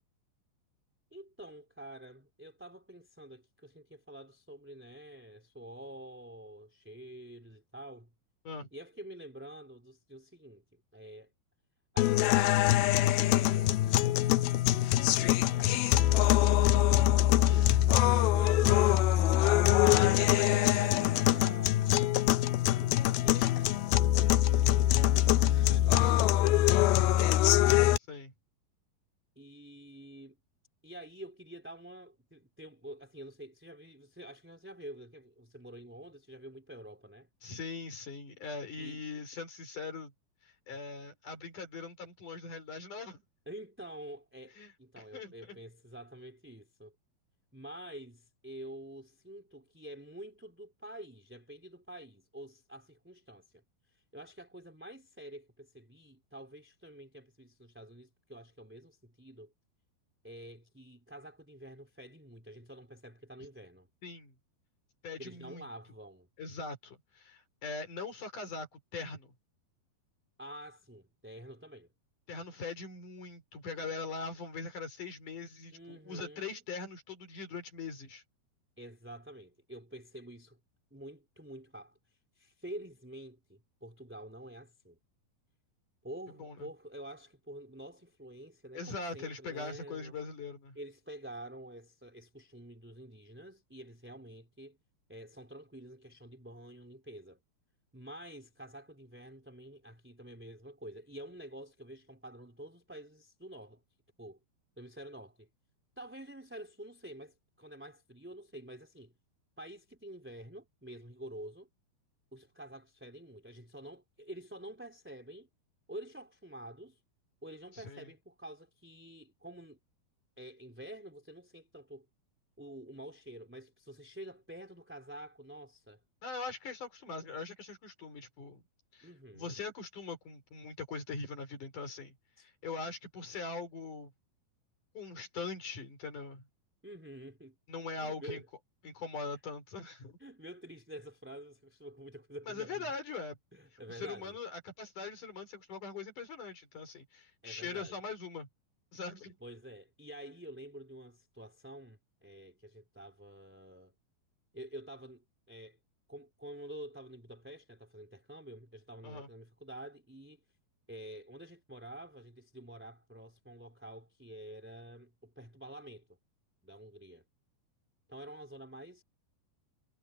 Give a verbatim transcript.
Então, cara, eu tava pensando aqui que você tinha falado sobre, né, suor, cheiros e tal. Ah, E eu fiquei me lembrando do, do seguinte, é, assim, Night, street people. Oh, oh, I want it. Oh, oh, it's sim. e, e aí eu queria dar uma, ter, um- assim, eu não sei, você já viu, você, acho que você já viu, você morou em Londres, você já viu muito pra Europa, né? Sim, sim. É, E, e sendo sincero, é, a brincadeira não tá muito longe da realidade, não. então, é, então eu, eu penso exatamente isso. Mas eu sinto que é muito do país, depende do país, ou s- a circunstância. Eu acho que a coisa mais séria que eu percebi, talvez tu também tenha percebido isso nos Estados Unidos, porque eu acho que é o mesmo sentido, é que casaco de inverno fede muito. A gente só não percebe porque tá no inverno. Sim, Porque pede eles não muito. lavam. Exato. É, não só casaco, terno. Ah, sim, terno também. Terno fede muito, porque a galera lava uma vez a cada seis meses e, tipo, usa Uhum, três ternos todo dia durante meses. exatamente. Eu percebo isso muito, muito rápido. Felizmente, Portugal não é assim. Que Por, bom, né? por, eu acho que por nossa influência, né? Como Exato, eles sempre, pegaram essa coisa de né? brasileiro, né? Eles pegaram essa, esse costume dos indígenas e eles realmente é, são tranquilos em questão de banho, limpeza. Mas casaco de inverno também, aqui também é a mesma coisa. E é um negócio que eu vejo que é um padrão de todos os países do norte, tipo, do hemisfério norte. Talvez do hemisfério sul, não sei, mas quando é mais frio, eu não sei. Mas assim, país que tem inverno, mesmo rigoroso, os casacos fedem muito. A gente só não, eles só não percebem, ou eles estão acostumados, ou eles não Sim. percebem por causa que, como é inverno, você não sente tanto o, o mau cheiro. Mas se você chega perto do casaco, nossa. Não, eu acho que eles estão acostumados. Eu acho que é questão de costume. Tipo, Uhum, você acostuma com, com muita coisa terrível na vida. Então, assim, eu acho que por ser algo constante, entendeu? uhum. Não é algo que Meu, inco- incomoda tanto. meu triste dessa frase, você acostuma com muita coisa ruim Mas é na vida. verdade, ué. É O ser humano, verdade. a capacidade do ser humano de se acostumar com uma coisa é impressionante. Então, assim, É cheiro é só verdade. mais uma. Sabe? Pois é. E aí eu lembro de uma situação é, que a gente tava. Eu, eu tava. É, com- quando eu tava em Budapeste, né? Tava fazendo intercâmbio, eu já tava numa Aham. época da minha faculdade e é, onde a gente morava, a gente decidiu morar próximo a um local que era o perto do parlamento da Hungria. Então era uma zona mais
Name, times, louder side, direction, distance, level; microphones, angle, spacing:
voice 1, 1.1-8.1 8.7-11.3 11.9-16.6 17.3-18.9 19.5-21.9 22.7-25.1 25.5-28.0 29.4-30.4 30.8-37.3 38.8-39.0 43.5-46.9 47.5-53.6 53.9-59.5 60.2-63.9 65.2-66.3 70.4-71.9 75.7-76.6 78.8-80.6 80.9-82.0 82.4-85.0 86.0-90.1 90.7-94.8 95.1-97.4 97.9-103.8 104.2-104.4 104.8-105.5 106.0-109.1 109.6-111.7 112.3-115.5 115.9-117.0 117.4-119.8 120.4-122.1 122.6-126.0 129.0-129.5 132.4-132.5 136.8-137.6 138.0-138.5 140.2-142.9 143.5-144.4 147.4-148.0 149.4-153.9 154.5-155.8 156.1-160.4 160.9-166.1 166.6-167.2 168.1-169.0, right 1 dB, 5° right, 3.5 m, -48 dB
sound 1, 12.0-28.0, left 14 dB, 85° left, 2.6 m, -24 dB
voice 2, 19.8-20.9 28.1-28.3 37.4-40.1 40.4-43.2 44.6-45.6 64.0-64.4 65.0-65.7 66.4-69.3 72.3-78.2 86.4-86.7 88.7-90.8 117.7-118.1 126.2-128.6 128.9-134.1 134.9-136.5 137.7-138.4 138.8-140.2 142.4-143.4 143.9-148.5 148.9-149.4 159.0-159.3, left 4 dB, 55° left, 6.6 m, -42 dB
omnidirectional pair, 4.4 m